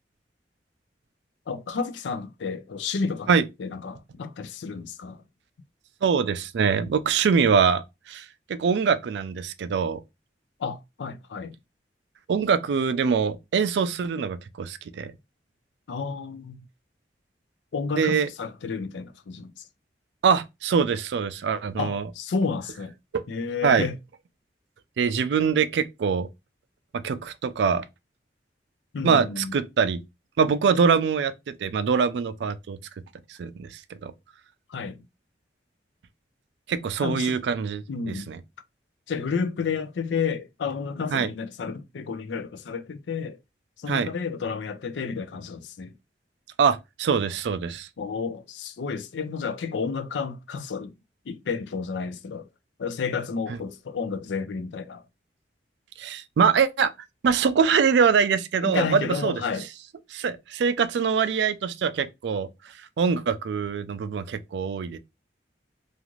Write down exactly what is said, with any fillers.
あ、和樹さんって趣味とかっはい。てなんかあったりするんですか？そうですね。僕趣味は結構音楽なんですけど、あ、はい、はい。音楽でも演奏するのが結構好きで。ああ、音楽活動で、されてるみたいな感じなんですあ、そうです、そうです。あか？あ、の、そうなんですね。はい。ええ。で、自分で結構、まあ、曲とか、うまあ作ん。ったり、まあ僕はドラムをやってて、まあドラムのパートを作ったりするんですけど、はい。結構あの、すそういう感じうん。ですね。じゃあグループでやってて、あ、音楽活動みんはい。なでされて、ごにんぐらいとかされてて、そのはい。中でドラムやっててみたいな感じなんですね。あ、そうです、そうです。おー、すごいですね。え、もうじゃあ結構音楽家活動に一辺倒じゃないですけど、生活もこうずっと音楽全振りみたいな。まあ、いや、まあそこまでではないですけいかど、まあでないけど、もそうではい。す。せ生活の割合としては結構、音楽の部分は結構多いで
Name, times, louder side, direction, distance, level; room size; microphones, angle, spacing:
voice 1, 1.5-3.3 3.6-5.2 10.6-11.5 15.9-16.6 17.7-19.6 21.8-22.9 23.3-24.0 28.9-29.6 34.7-35.0 37.0-37.4 37.9-38.3 39.1-43.4 43.8-45.9 48.0-50.9 51.3-52.5 52.8-55.0 58.6-59.7, left 5 dB, 85° left, 0.4 m, -31 dB
voice 2, 6.0-10.0 12.3-15.1 18.0-18.3 20.2-22.0 23.1-23.2 23.6-23.9 25.0-26.3 26.9-27.8 29.0-30.0 30.4-32.8 33.4-34.1 36.7-38.4 41.1-41.3 43.9-44.1 46.6-47.9 56.0-56.9 57.2-59.4 60.1-62.5 63.0-65.0, right 6 dB, 75° right, 0.3 m, -23 dB
2.5 x 2.4 x 3.0 m
head